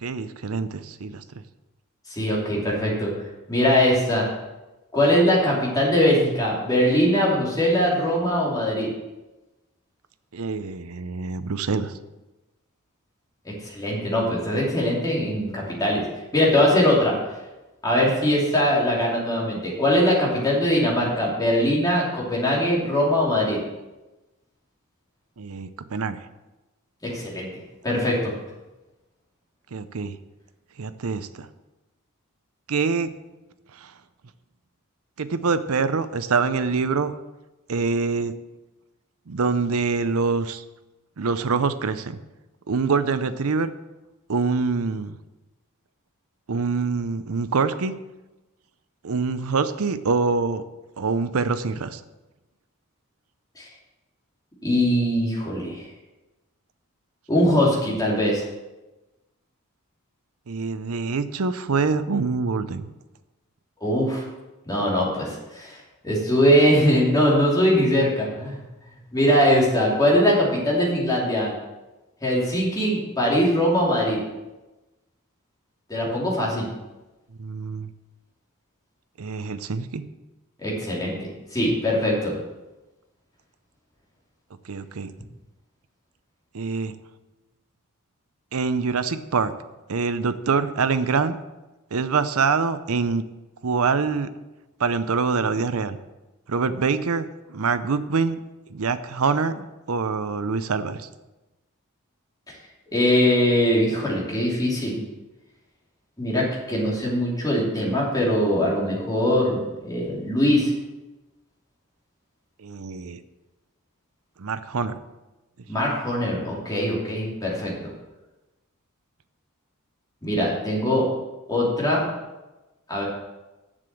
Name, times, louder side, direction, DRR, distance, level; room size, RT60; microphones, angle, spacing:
voice 1, 0.0-1.2 10.3-11.9 25.4-26.3 29.7-30.1 30.8-31.5 32.7-33.1 33.7-33.9 35.2-37.1 37.7-38.3 39.3-40.6 41.2-42.2 42.7-43.7 44.3-45.2 46.5-47.9 49.0-50.6 51.0-52.0 60.5-62.9 77.4-77.9 79.2-80.0 84.7-85.1 86.5-86.9 88.5-89.5 89.9-91.4 91.9-93.2 93.6-94.3 94.8-96.0 96.5-98.4 98.7-101.1 112.6-113.2 114.4-115.0, right 4 dB, 70° right, 13 dB, 0.6 m, -25 dB
voice 2, 2.1-3.1 3.5-4.2 4.9-8.9 13.4-16.0 16.3-17.1 17.8-23.6 27.0-27.5 27.8-28.3 53.6-53.7 54.6-55.8 57.3-58.4 63.8-64.2 64.7-65.8 66.0-68.6 69.1-71.5 72.2-74.2 75.9-76.7 80.6-81.2 81.5-82.3 102.9-105.0 106.2-110.7 115.7-117.7 120.2-121.1 121.5-122.0 122.9-123.0, equal, 15° left, -4 dB, 2.8 m, -21 dB
7.3 x 6.8 x 7.6 m, 1.1 s
head